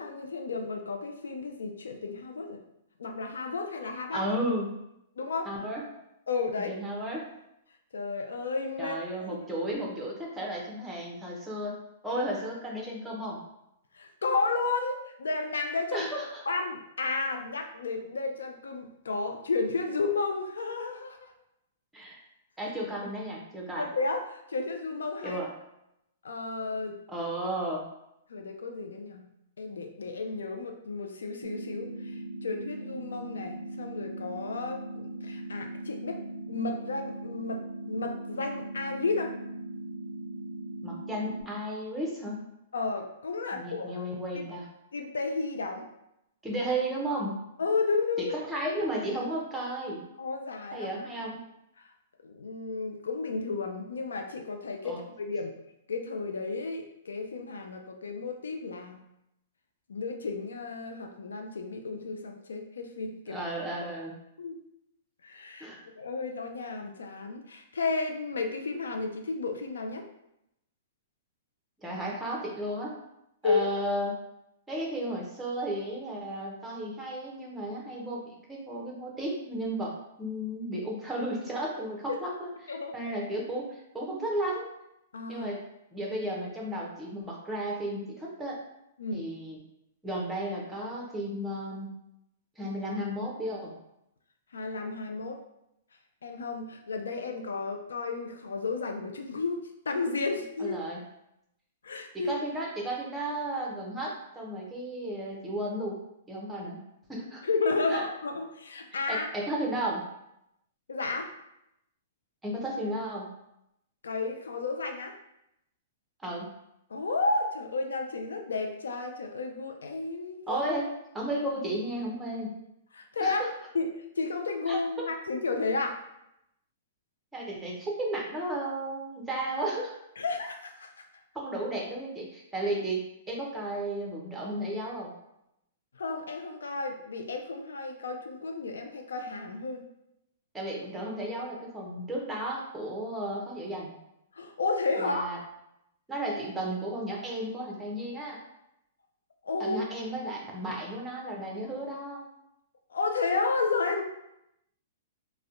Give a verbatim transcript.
Như Thiên Đường còn có cái phim cái gì Chuyện tình Harvard rồi. Đọc là Harvard hay là Harvard? Ừ. Đúng không? Harvard. Ừ đấy. Chuyện Harvard. Trời ơi. Trời ơi, một chuỗi, một chuỗi các thể loại phim Hàn thời xưa. Ôi, hồi xưa có Candy Cơm không? Có luôn. Để nhắc đến cho ăn. À, nhắc đến đây cho cơm có truyền thuyết Du Mông. À, chưa coi mình đấy nha, chưa coi. Thế á? Truyền thuyết Du Mông hay? Ờ. Ờ. Thời đấy có gì nữa nhỉ? Em để để em nhớ một một xíu xíu xíu. Truyền thuyết Du Mông này, xong rồi có à chị biết mật danh mật mật danh Iris không? Mật danh Iris hả? Ờ cũng là nghe, nghe quen quen ta. Kim Tae Hee đóng. Kim Tae Hee đúng không? Ờ đúng, đúng. Chị có thấy nhưng mà chị không có coi. Ồ dài. Hay vậy, hay không? Uhm, cũng bình thường nhưng mà chị có thấy cái Ồ. thời điểm cái thời đấy cái phim Hàn nó có cái mô típ là nữ chính uh, hoặc nam chính bị ung thư xong chết hết phim kiểu ờ ờ ơi nó nhàm chán. Thế mấy cái phim Hàn thì chị thích bộ phim nào nhất? Trời hỏi khó thiệt luôn á. Ờ, mấy cái phim hồi xưa thì là coi thì hay á, nhưng mà nó hay vô bị cái vô cái mô típ nhân vật um, bị ung thư chết rồi mình khóc lóc á, nên là kiểu cũng cũng không thích lắm. À. Nhưng mà giờ bây giờ mà trong đầu chị mà bật ra phim chị thích á ừ. thì gần đây là có phim um, hai lăm hai mốt biết không? hai lăm hai mốt em không, gần đây em có coi Khó dỗ dành của Trung Quốc Tăng Diên. Ôi rồi chị coi phim đó chị coi phim đó gần hết xong rồi cái chị quên luôn, chị không coi nữa. À, em, em có thích phim đó không? Dạ em có thích phim đó không? Cái Khó dỗ dành á? Ờ. Ồ trời ơi nam chính rất đẹp trai, trời ơi gu em. Ôi không biết gu chị nha, không mê. Thế á? chị, chị không thích gu nam chính kiểu thế à? Sao chị, chị thích cái mặt nó sao không đủ đẹp đối với chị, tại vì chị em có coi Vụng Trộm Không Thể Giấu không? Không em không coi vì em không hay coi Trung Quốc nhiều, em hay coi Hàn hơn. Tại vì Vụng Trộm Không Thể Giấu là cái phần trước đó của Khó dỗ dành. Ô thế hả? Là nó là chuyện tình của con nhỏ em của Hoàng Thản Nhiên á. Ô. Con nhỏ em với lại thằng bạn của nó là Đoàn Như Hứa đó. Ô thế á, rồi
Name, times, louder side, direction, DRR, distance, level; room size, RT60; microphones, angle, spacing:
voice 1, 0.0-2.6 3.0-4.3 5.2-5.5 6.3-6.8 7.9-9.4 12.1-12.2 13.9-16.1 16.5-21.3 23.8-25.4 26.2-27.0 28.3-29.3 29.6-36.2 36.5-39.3 42.7-44.0 44.3-44.5 44.9-45.9 47.6-48.4 50.2-50.9 51.8-51.9 52.2-55.5 55.9-59.0 59.9-63.4 63.8-63.9 64.4-64.6 65.2-65.7 66.0-70.1 73.4-73.7 82.1-82.2 82.7-82.9 85.1-85.5 89.0-89.3 94.5-95.4 96.2-100.8 101.8-102.3 107.4-109.3 110.9-111.3 114.0-115.1 116.9-120.6 122.9-123.5 123.7-126.0 130.2-131.0 135.9-139.9 144.3-145.4 149.4-149.8 152.9-154.0, left 3 dB, 80° left, 5 dB, 0.3 m, -32 dB
voice 2, 4.1-4.8 5.4-5.8 6.7-7.2 8.8-11.8 12.0-13.4 15.9-16.4 21.9-22.2 22.6-23.9 25.2-25.5 27.1-27.8 40.8-42.4 43.5-44.7 46.4-47.4 48.2-50.0 50.7-51.4 54.8-55.0 63.3-64.2 65.6-65.8 71.8-73.0 73.4-74.2 74.7-84.7 85.3-85.6 85.9-88.6 89.1-89.6 90.0-91.9 92.6-93.7 100.6-101.0 102.1-106.0 106.3-106.8 107.1-107.4 107.9-108.1 109.1-110.1 112.4-113.3 116.2-116.5 120.5-122.5 123.2-123.5 124.7-125.0 127.3-129.9 131.3-133.0 133.3-135.1 140.5-143.9 145.0-145.4 146.1-148.4 149.6-152.2, right 1 dB, 10° right, -2 dB, 0.6 m, -34 dB
sound 1, 31.4-41.4, right 2 dB, 65° right, 0.3 m, -39 dB
2.5 x 2.0 x 2.5 m, 0.83 s
hypercardioid pair, 120°, 0 cm